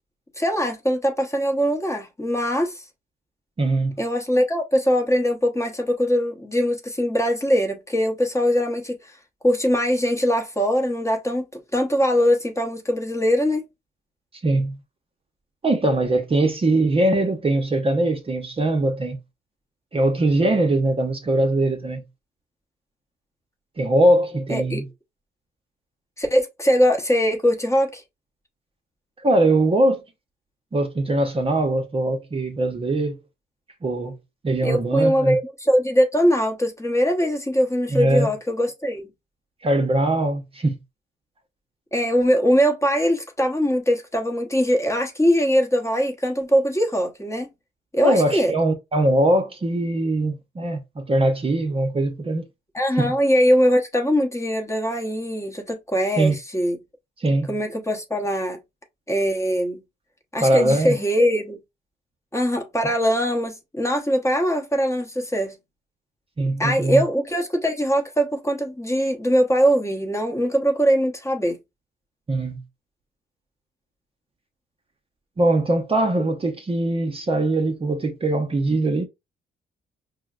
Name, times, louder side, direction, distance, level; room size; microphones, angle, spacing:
voice 1, 0.4-2.8 4.0-9.0 9.4-13.6 24.5-24.8 26.2-28.0 34.6-39.1 41.9-47.5 47.9-48.5 52.7-56.8 57.5-58.6 59.1-59.8 60.3-61.6 62.3-65.5 66.6-71.6, equal, 15° left, 0.8 m, -21 dB
voice 2, 3.6-4.0 14.4-14.8 15.6-19.2 19.9-22.1 23.8-24.9 29.2-30.0 30.7-33.2 33.8-34.2 34.4-35.4 37.9-38.3 39.6-40.8 48.0-52.4 53.0-53.1 56.2-56.4 57.2-57.6 60.4-61.0 66.4-67.0 72.3-72.6 75.4-79.1, right 1 dB, 30° right, 0.7 m, -21 dB
5.4 x 2.0 x 2.3 m
cardioid pair, 90°, 20 cm